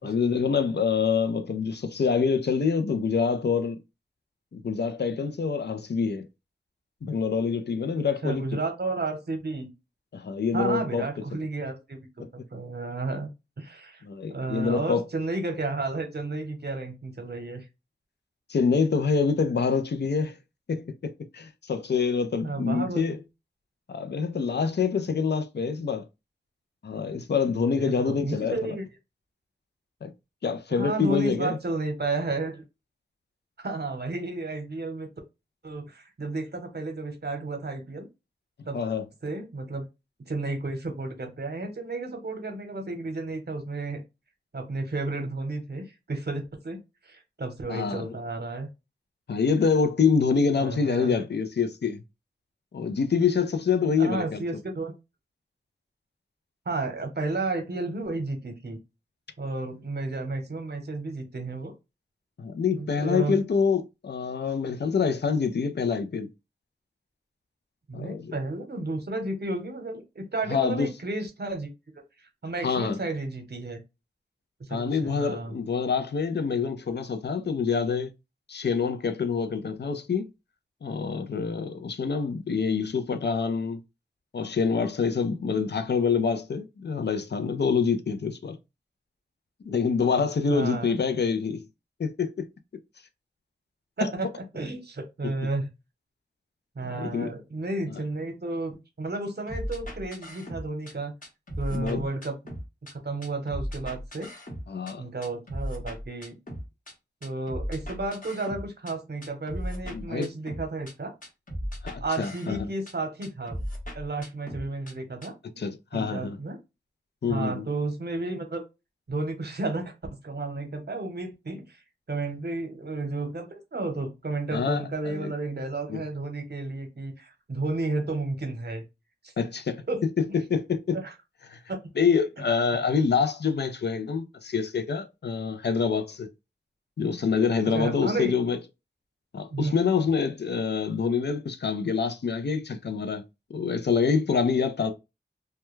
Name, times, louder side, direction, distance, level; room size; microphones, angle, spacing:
voice 1, 0.0-3.8 4.5-6.3 7.0-8.4 10.1-11.0 12.2-12.3 14.0-15.0 18.5-20.4 20.7-23.2 23.9-26.1 26.8-28.7 30.0-30.1 30.4-31.6 38.7-39.0 47.7-48.1 49.3-52.0 52.7-54.4 62.4-66.3 67.9-68.3 70.5-70.9 72.6-73.0 74.7-78.1 78.5-80.3 80.8-83.8 84.3-88.6 89.7-91.7 92.0-92.5 94.0-94.1 96.9-97.3 97.9-98.0 101.7-102.1 104.7-105.1 109.8-110.3 111.8-112.7 115.6-116.4 117.2-117.7 124.5-125.3 125.9-126.0 129.4-129.8 130.5-131.0 131.5-131.6 132.0-136.3 137.0-138.6 139.3-143.2 143.5-144.9, left 5 dB, 65° left, 0.4 m, -26 dB
voice 2, 8.2-9.7 10.5-12.0 12.5-13.3 13.6-14.0 14.3-17.7 22.4-23.0 27.8-28.8 30.7-32.6 33.6-35.1 35.6-38.1 38.7-38.8 39.2-39.9 40.2-44.0 44.5-48.7 50.5-51.2 54.0-54.9 56.7-58.8 59.4-61.7 62.7-63.4 67.9-71.7 72.4-73.8 74.6-75.5 90.5-90.9 94.0-95.7 96.8-101.1 101.6-102.4 102.9-104.3 105.0-106.4 107.2-111.1 112.0-113.6 113.9-116.6 117.3-118.6 119.1-119.9 120.2-121.8 122.1-128.8 129.2-129.3 129.9-130.0 130.3-130.4 130.9-131.1 131.7-131.8 137.7-138.3 139.5-139.7, right 2 dB, 60° right, 0.8 m, -32 dB
sound 1, 99.5-100.9 101.2-102.9 103.2-104.9 105.2-106.9 107.2-108.9 109.2-110.9 111.2-112.9 113.2-114.9 115.2-115.3, equal, 45° left, 1.0 m, -36 dB
2.2 x 2.2 x 3.0 m
wide cardioid pair, 40°, 19 cm